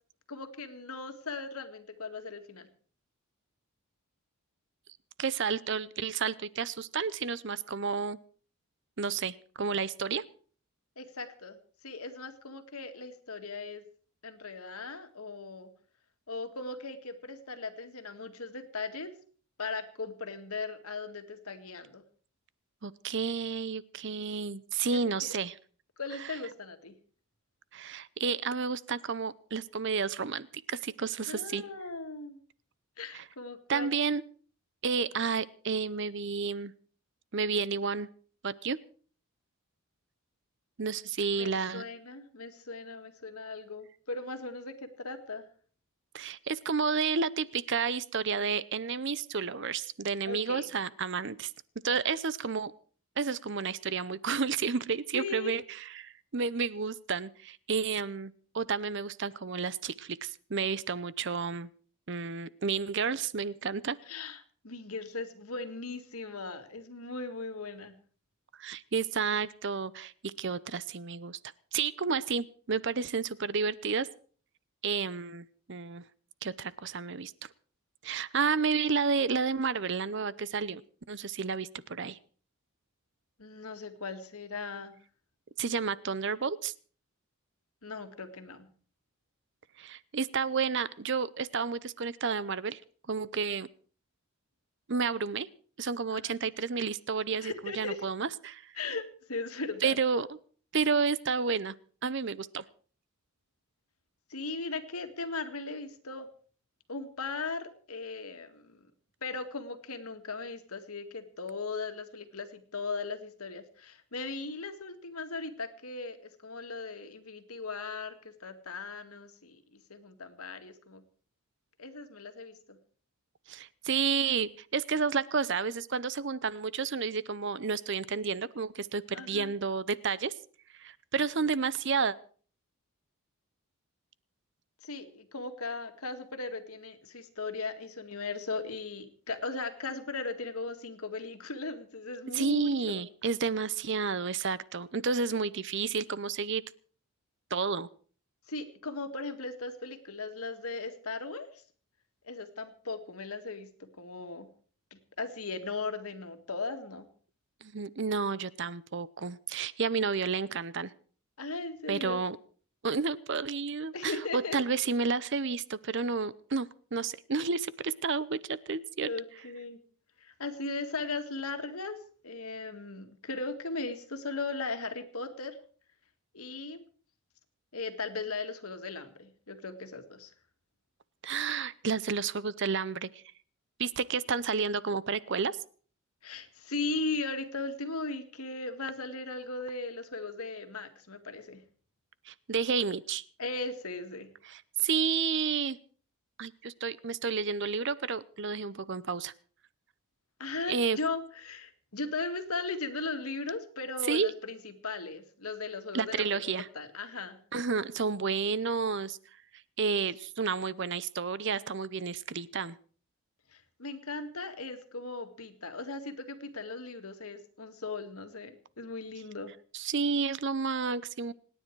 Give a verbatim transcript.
como que no sabes realmente cuál va a ser el final. ¿Qué salto, el salto y te asustan? Sino es más como, no sé, como la historia. Exacto, sí, es más como que la historia es enredada o, o como que hay que prestarle atención a muchos detalles para comprender a dónde te está guiando. Ok, ok. ¿Y a Sí, ti no qué? sé. ¿Cuáles te gustan a ti? Eh, a mí me gustan como las comedias románticas y cosas así. Ah, ¿cómo cuál? También eh, ah, eh, me vi, me vi Anyone But You. No sé si Me la... suena, me suena, me suena algo, pero más o menos de qué trata. Es como de la típica historia de enemies to lovers, de Ok, enemigos a amantes. Entonces, eso es como, eso es como una historia muy cool, siempre, siempre me, sí, me, me gustan. Eh, um, o también me gustan como las chick flicks. Me he visto mucho um, mm, Mean Girls, me encanta. Mingers es buenísima, es muy, muy buena. Exacto. ¿Y qué otras sí me gustan? Sí, como así, me parecen súper divertidas. Em, mm, ¿qué otra cosa me he visto? Ah, me vi la de la de Marvel, la nueva que salió. No sé si la viste por ahí. No sé cuál será. Se llama Thunderbolts. No, creo que no. Está buena. Yo estaba muy desconectada de Marvel, como que me abrumé. Son como ochenta y tres mil historias y es como ya no puedo más. Sí, es verdad. Pero, pero está buena. A mí me gustó. Sí, mira que de Marvel he visto un par, eh, pero como que nunca me he visto así de que todas las películas y todas las historias. Me vi las últimas ahorita que es como lo de Infinity War, que está Thanos y, y se juntan varios, como esas me las he visto. Sí, es que esa es la cosa. A veces cuando se juntan muchos, uno dice como no estoy entendiendo, como que estoy Ajá. perdiendo detalles, pero son demasiadas. Sí, y como cada, cada superhéroe tiene su historia y su universo y, ca- o sea, cada superhéroe tiene como cinco películas, entonces es mucho. Sí, es demasiado, exacto. Entonces es muy difícil como seguir todo. Sí, como por ejemplo estas películas, las de Star Wars, esas tampoco me las he visto como así en orden o todas, ¿no? Ujú. No, yo tampoco. Y a mi novio le encantan, Ah, ¿en serio? pero no he podido. O tal vez sí me las he visto, pero no, no, no sé, no les he prestado mucha atención. Ok. Así de sagas largas, em, creo que me he visto solo la de Harry Potter y eh, tal vez la de los Juegos del Hambre. Yo creo que esas dos. Las de los Juegos del Hambre. ¿Viste que están saliendo como precuelas? Sí, ahorita último vi que va a salir algo de los juegos de Max, me parece. De Haymitch. Ese, ese. Sí. Ay, yo estoy, me estoy leyendo el libro, pero lo dejé un poco en pausa. Ah, Eh, yo, yo también me estaba leyendo los libros, pero los sí, principales, los de los Juegos la del Hambre como trilogía. tal. Ajá. Ajá, son buenos. Eh, es una muy buena historia, está muy bien escrita. Me encanta, es como Pita. O sea, siento que Pita en los libros es un sol, no sé. Es muy lindo. Sí, es lo máximo.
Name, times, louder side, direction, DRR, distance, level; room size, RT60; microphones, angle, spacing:
voice 1, 0.3-2.7 11.0-11.6 11.8-13.8 14.2-15.7 16.3-19.1 19.6-22.0 24.9-25.4 26.0-27.0 31.3-32.4 33.0-33.9 41.3-45.4 50.2-50.7 55.2-55.5 64.1-68.0 83.4-85.0 87.8-88.7 96.1-96.3 97.4-98.0 98.8-100.0 104.3-106.3 106.9-108.8 109.2-121.0 121.8-122.8 129.1-129.5 134.8-143.0 148.5-151.6 152.2-154.5 154.9-157.1 161.4-162.2 163.9-164.6 169.0-169.8 170.2-172.0 172.2-175.5 176.3-176.8 177.7-180.3 186.2-191.6 193.4-194.3 200.4-207.4 213.5-219.5, left 3 dB, 80° left, 8 dB, 2.0 m, -38 dB
voice 2, 5.2-8.2 9.0-10.2 22.8-25.5 27.7-31.6 33.1-33.2 33.7-34.2 34.8-36.7 37.3-38.1 38.4-38.8 40.8-41.8 46.1-51.5 51.8-52.7 53.2-61.7 62.1-64.0 68.6-71.4 71.7-74.1 74.8-76.0 76.4-77.3 78.0-80.8 81.1-82.2 85.6-86.7 89.8-92.8 93.1-93.7 94.9-95.5 95.8-98.7 99.8-100.4 100.7-101.7 102.0-102.6 123.5-130.3 130.8-132.1 142.3-146.6 147.5-147.9 157.6-160.9 161.9-162.4 162.8-169.1 181.2-183.2 183.8-185.6 192.3-193.2 194.5-195.8 196.4-199.3 200.7-201.0 204.0-204.3 205.9-206.7 207.5-209.2 209.8-212.8 219.7-221.3, right 5 dB, 55° right, 19 dB, 0.7 m, -31 dB
27.0 x 10.0 x 4.7 m, 0.43 s
head